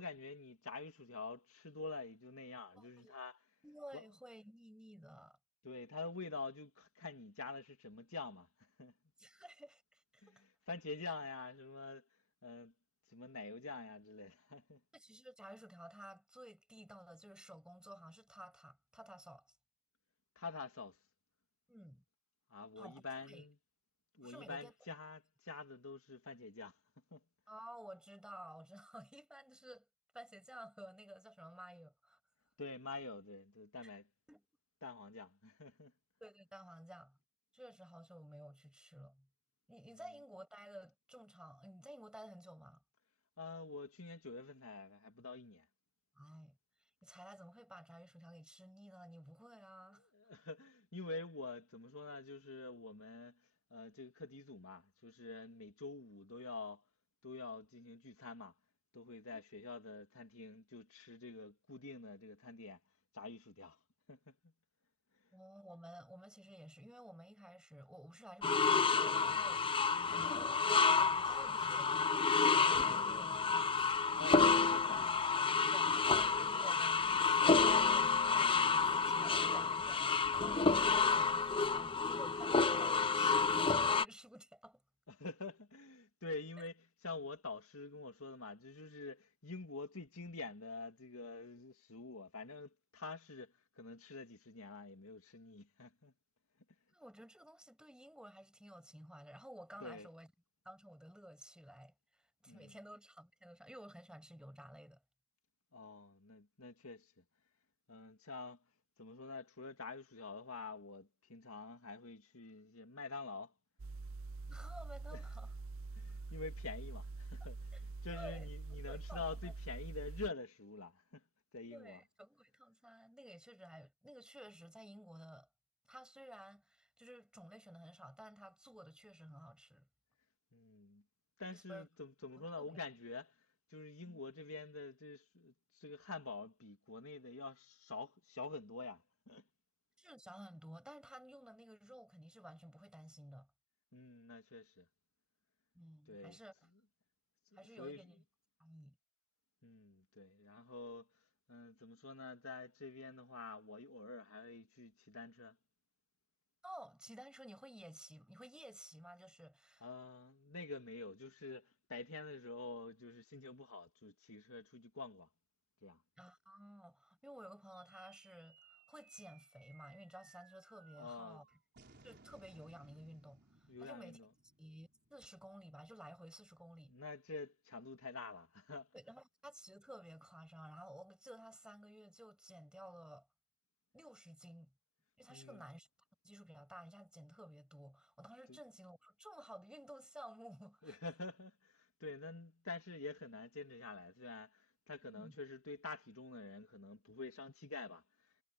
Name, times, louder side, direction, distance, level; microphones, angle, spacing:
voice 1, 0.0-3.4 3.9-4.0 5.6-8.5 8.8-8.9 10.2-12.1 12.4-12.7 13.1-14.8 20.4-21.0 22.5-23.6 24.2-26.7 27.1-27.2 32.6-34.1 34.8-35.9 43.4-45.7 50.1-53.4 53.7-56.8 57.2-58.5 58.9-62.8 63.1-63.8 64.1-64.5 70.1-70.3 74.1-75.1 85.1-96.1 99.8-100.1 102.5-102.8 105.7-107.1 107.9-108.6 109.0-113.5 115.1-115.2 115.9-121.2 121.5-122.0 130.5-131.0 131.4-133.3 133.7-139.4 143.9-144.9 146.1-146.4 147.5-148.1 149.6-151.1 151.5-155.6 159.8-165.3 165.8-166.0 171.0-171.4 173.7-174.3 176.9-178.9 185.3-185.6 188.5-188.6 190.8-198.0, left 3 dB, 75° left, 2.3 m, -47 dB
voice 2, 2.7-3.2 3.6-5.4 9.2-10.4 14.9-19.4 21.7-22.0 22.8-23.4 24.2-25.0 27.5-29.9 30.1-32.2 33.8-33.9 34.3-34.4 36.2-37.2 37.5-39.3 39.7-42.8 46.2-46.6 47.0-50.1 59.2-59.4 65.3-73.9 74.4-74.6 75.6-84.8 96.9-100.3 100.6-105.0 114.5-115.5 117.7-117.8 118.1-118.5 118.9-119.5 121.6-125.5 125.9-129.9 131.5-131.9 132.4-132.8 134.0-134.2 140.0-143.5 145.7-146.5 147.5-148.1 148.6-149.0 156.6-159.9 166.2-171.5 172.0-173.4 173.8-174.2 174.6-177.0 178.9-183.3 183.9-184.7 185.2-185.9 186.2-191.0 195.0-195.3, equal, 5° right, 7.4 m, -55 dB
sound 1, 68.4-84.1, left 5 dB, 25° left, 0.6 m, -30 dB
sound 2, 113.8-120.3, right 3 dB, 70° right, 0.7 m, -45 dB
sound 3, 167.7-176.3, right 4 dB, 50° right, 5.1 m, -65 dB
head